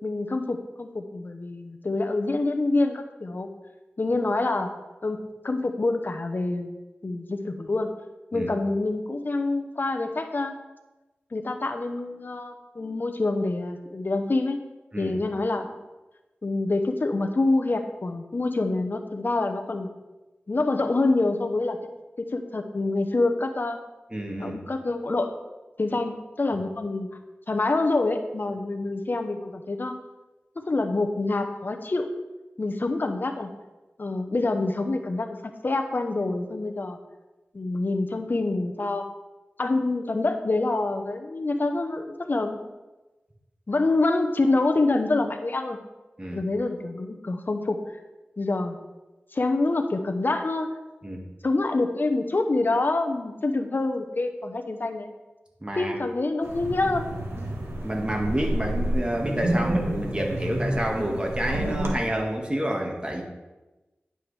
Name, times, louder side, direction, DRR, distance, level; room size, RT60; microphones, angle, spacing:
voice 1, 0.0-3.5 4.0-4.7 5.0-5.2 5.4-6.8 7.0-7.9 8.3-10.5 11.3-14.6 15.0-15.7 16.4-19.9 20.5-21.8 22.2-23.8 24.4-25.3 25.8-27.1 27.5-30.0 30.7-32.1 32.6-33.5 34.0-37.0 37.5-39.1 39.6-42.7 43.7-45.8 46.3-48.0 48.4-48.8 49.3-50.7 51.4-55.1 55.7-57.0, left 2 dB, 55° left, 6 dB, 0.9 m, -26 dB
voice 2, 24.1-24.6 46.2-46.4 51.0-51.2 55.6-56.0 57.8-63.2, right 1 dB, 25° right, 0 dB, 1.8 m, -29 dB
Wind, 56.4-61.9, right 1 dB, 90° right, 1.4 m, -29 dB
10.5 x 7.8 x 3.4 m, 1.1 s
wide cardioid pair, 55°, 4 cm